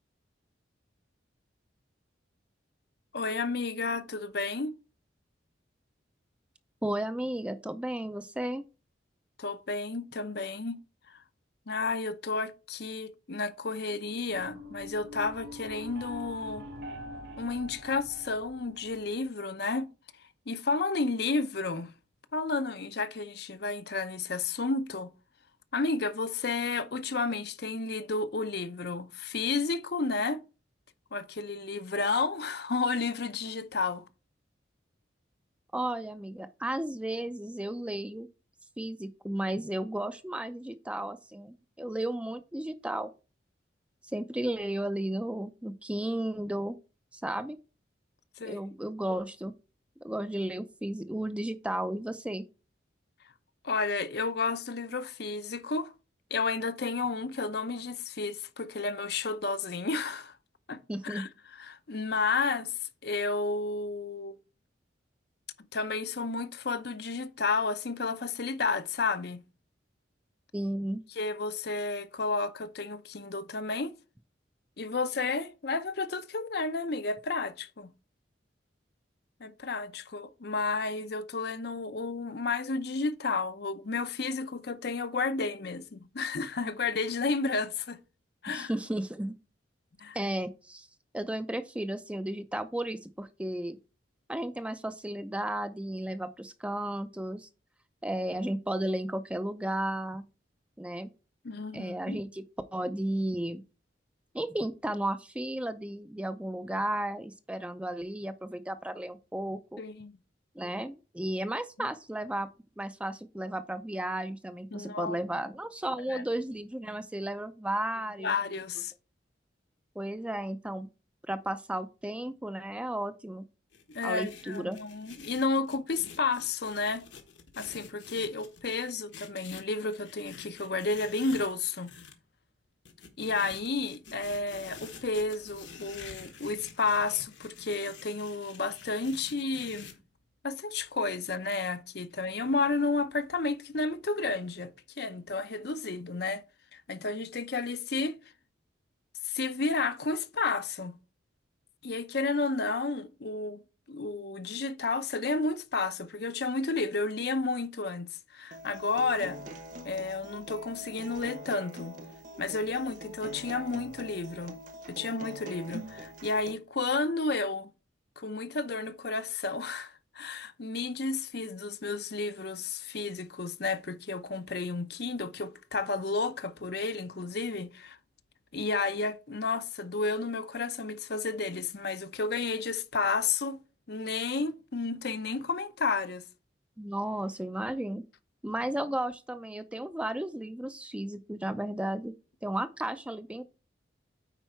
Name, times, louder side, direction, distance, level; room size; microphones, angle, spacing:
voice 1, 3.1-4.7 9.4-10.8 11.1-11.2 11.7-16.7 17.4-19.9 20.5-21.9 22.3-25.1 25.7-30.4 31.1-34.0 48.4-48.6 53.6-55.9 56.3-60.3 60.7-60.8 61.0-61.3 61.6-62.7 63.0-64.3 65.7-69.4 71.1-73.9 74.8-77.9 79.4-88.0 88.4-88.7 90.0-90.2 101.4-102.2 109.8-110.1 111.8-111.9 114.7-115.2 116.1-116.2 118.2-118.9 123.9-127.0 127.6-131.9 133.2-139.9 140.4-144.7 145.0-146.4 146.7-148.2 149.2-150.9 151.8-153.6 153.9-158.1 158.3-159.4 159.8-161.9 162.4-164.5 164.9-167.7 168.2-178.0 178.5-183.6 183.9-186.2, left 3 dB, 60° left, 0.7 m, -31 dB
voice 2, 6.8-8.6 35.7-38.3 38.8-43.1 44.0-46.8 47.1-47.6 48.4-49.5 50.0-52.4 60.9-61.2 70.5-71.0 88.5-89.3 90.1-90.9 91.1-93.8 94.3-97.5 98.0-100.2 100.8-101.1 101.7-102.4 102.7-103.6 104.3-109.8 110.6-112.5 112.8-118.3 120.0-120.9 121.3-123.5 124.0-124.8 186.8-188.0 188.4-192.1 192.4-193.4, right 1 dB, 5° right, 0.4 m, -34 dB
sound 1, 14.3-19.3, left 1 dB, 75° right, 3.0 m, -44 dB
sound 2, 123.7-132.1 132.9-139.9, left 6 dB, 80° left, 1.4 m, -49 dB
Acoustic guitar, 158.5-166.5, equal, 45° right, 1.1 m, -44 dB
9.1 x 4.5 x 4.4 m
head